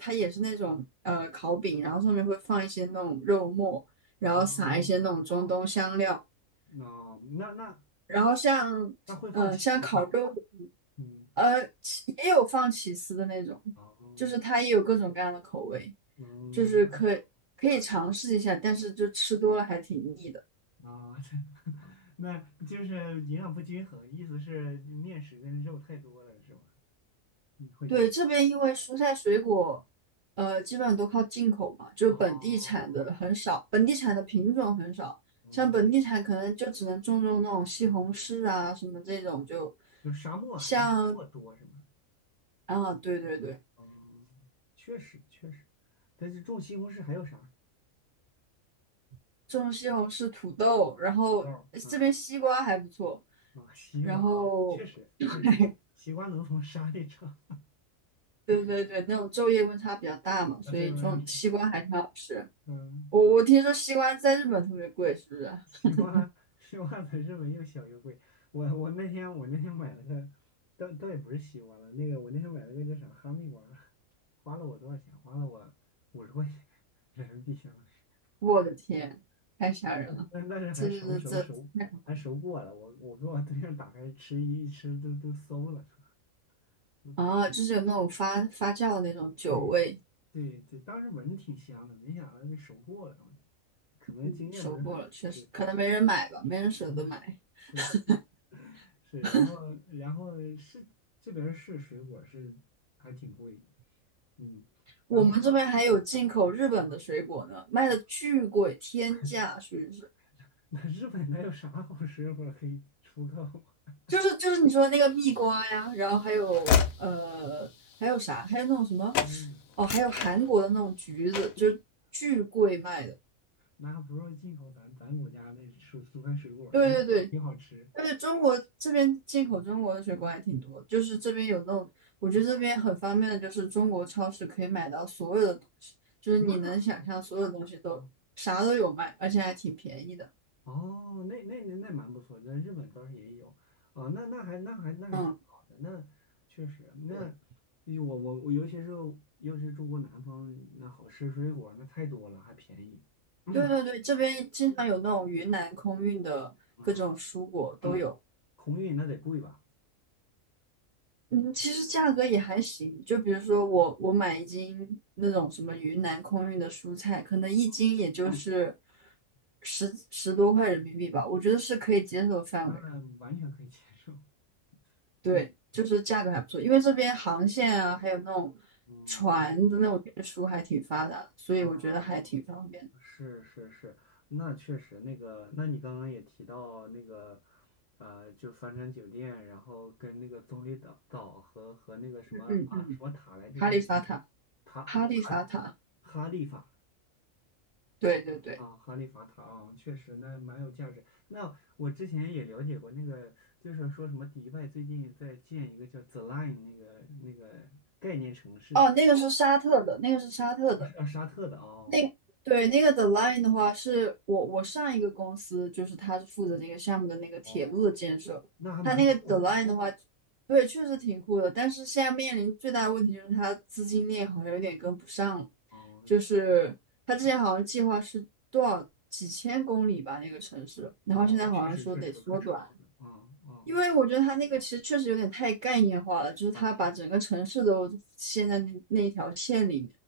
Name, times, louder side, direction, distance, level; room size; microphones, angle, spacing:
voice 1, 0.0-3.8 4.2-6.2 8.1-9.0 9.3-10.7 11.4-13.6 14.2-15.9 16.5-17.2 17.6-20.3 27.9-29.8 30.4-35.1 35.5-39.7 40.6-41.2 42.7-43.6 49.5-51.5 51.7-53.2 54.0-54.8 55.2-55.7 58.5-62.5 63.1-66.2 78.4-79.1 79.6-80.3 80.8-81.4 81.7-81.9 87.2-90.0 94.2-94.3 94.6-97.2 97.6-98.2 99.2-99.5 105.1-110.0 114.1-117.7 118.0-119.4 119.8-121.8 122.1-123.1 126.7-127.3 128.0-131.9 132.2-135.9 136.2-138.0 138.4-140.3 145.1-145.3 147.1-147.2 153.5-156.5 156.8-158.1 161.3-168.7 169.6-172.8 175.2-175.5 175.7-178.5 179.1-182.9 192.3-193.0 193.6-194.2 194.9-195.7 198.0-198.6 208.7-210.9 211.9-212.1 212.5-218.4 218.8-219.9 220.5-225.5 226.1-226.7 227.1-228.3 228.5-228.8 229.1-232.7 233.7-239.9, right 5 dB, 55° right, 0.6 m, -28 dB
voice 2, 4.2-4.9 6.7-7.8 8.1-8.3 9.1-9.6 9.9-10.1 11.0-11.3 13.8-14.4 16.2-17.0 20.8-26.6 27.6-28.1 32.1-32.9 35.4-35.8 40.0-41.9 43.8-44.5 44.8-45.6 46.2-47.5 51.4-52.0 53.5-54.4 54.7-55.1 55.3-55.5 56.1-57.7 58.5-58.6 60.7-61.4 62.7-63.2 65.7-66.3 66.7-70.3 70.8-73.9 74.5-75.7 76.1-76.6 77.2-77.9 80.1-81.7 82.1-86.1 87.0-87.2 89.5-89.8 90.3-93.4 94.0-95.0 95.3-95.5 96.8-97.2 97.6-98.2 98.5-100.9 101.2-102.6 103.0-103.7 104.4-104.7 105.1-105.6 109.1-109.4 110.4-114.2 119.2-119.7 123.8-127.0 127.3-127.9 132.3-132.4 136.4-137.1 137.9-138.1 140.7-143.5 143.9-146.1 146.5-147.4 147.9-153.0 153.5-153.8 156.8-157.1 157.8-158.1 158.6-159.6 168.2-168.4 172.7-174.3 175.3-175.5 178.9-179.3 181.6-182.3 182.9-187.6 188.0-193.8 194.7-195.4 196.0-196.7 198.6-208.9 210.8-212.0 217.5-217.9 218.6-219.5 225.7-226.1 231.1-232.7 233.0-233.7 236.5-236.9, left 3 dB, 40° left, 0.6 m, -39 dB
Train / Slam, 115.2-118.9 119.1-119.4 119.7-120.9 121.3-121.7, left 7 dB, 75° left, 1.1 m, -31 dB
5.3 x 2.3 x 3.9 m
omnidirectional pair, 1.4 m